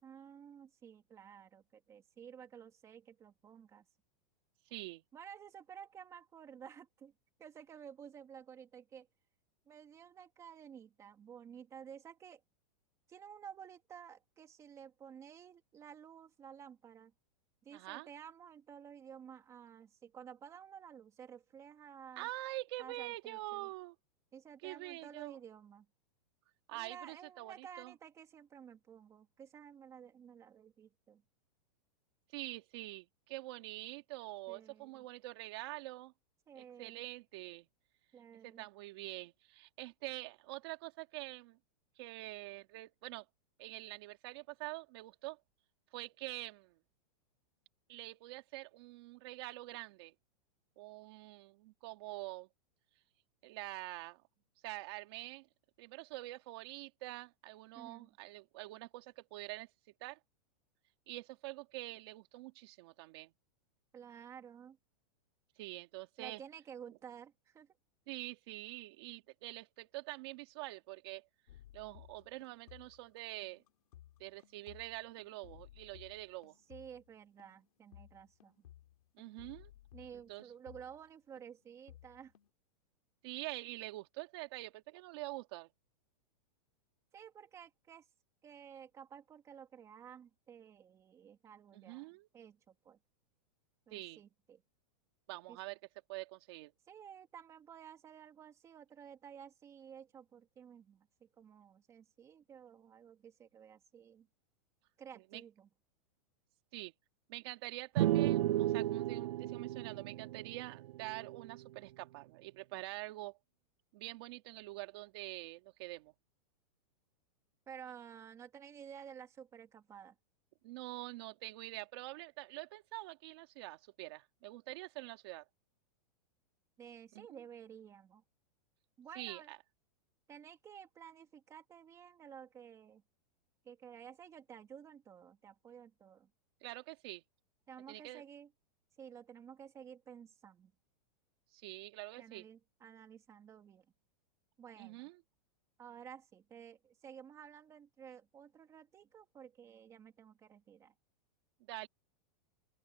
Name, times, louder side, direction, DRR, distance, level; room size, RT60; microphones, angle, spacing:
voice 1, 0.0-3.8 5.1-7.1 7.4-9.1 9.7-12.4 13.1-17.1 17.6-22.3 22.8-23.7 24.3-25.9 26.7-31.2 34.5-35.1 36.5-37.0 38.1-38.7 57.7-58.1 63.9-64.8 66.2-67.7 76.7-78.6 79.9-82.3 87.1-88.1 88.4-93.0 93.9-94.6 95.5-95.6 96.9-104.3 105.0-105.7 117.7-120.1 126.8-128.2 129.0-129.5 130.3-133.0 133.6-136.3 137.7-138.5 139.0-140.7 142.2-143.8 144.6-145.1 145.8-150.9, right 8 dB, 15° right, 2.7 m, -53 dB
voice 2, 4.7-5.0 17.7-18.1 22.2-23.9 24.6-25.4 26.7-27.9 32.3-36.1 36.5-37.7 38.4-41.6 42.0-43.2 43.6-45.4 45.9-46.7 47.9-50.1 50.8-52.5 53.4-54.2 54.6-55.5 55.8-59.7 60.0-60.2 61.1-63.3 65.6-66.4 68.1-71.2 71.7-73.6 74.2-76.6 79.2-79.7 80.3-80.5 83.2-85.7 91.7-92.3 93.9-94.2 95.3-95.8 96.1-96.7 105.1-105.4 106.7-106.9 107.3-113.4 113.9-116.1 120.6-125.5 127.1-127.4 129.2-129.6 136.6-137.2 137.9-138.2 141.5-142.4 144.8-145.2 151.6-151.9, right 20 dB, 40° right, 2.6 m, -46 dB
sound 1, 71.5-77.1 77.4-81.1 81.4-82.5, left 12 dB, 65° left, 5.6 m, -59 dB
sound 2, 108.0-111.5, right 14 dB, 65° right, 0.4 m, -33 dB
open air
supercardioid pair, 175°, 21 cm